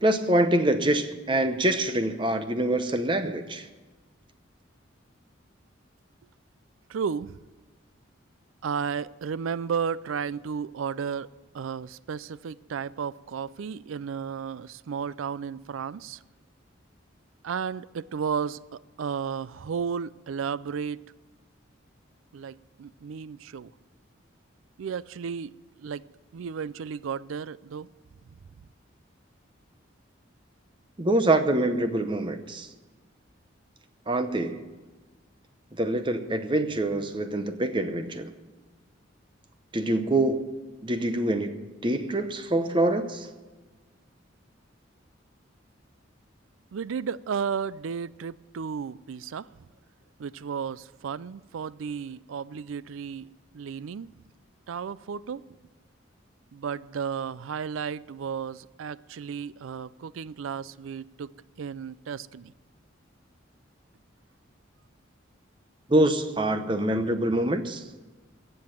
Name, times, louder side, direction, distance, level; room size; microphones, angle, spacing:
voice 1, 0.0-3.7 31.0-32.7 34.1-34.7 35.7-38.3 39.7-40.4 40.8-43.3 65.9-68.0, right 1 dB, 25° right, 0.8 m, -25 dB
voice 2, 6.9-7.4 8.6-11.3 11.5-16.2 17.4-21.1 22.3-23.7 24.8-25.5 25.8-26.1 26.3-27.9 46.7-49.5 50.2-54.1 54.7-55.4 56.5-61.3 61.6-62.5, right 6 dB, 85° right, 0.4 m, -33 dB
14.5 x 7.9 x 8.8 m
head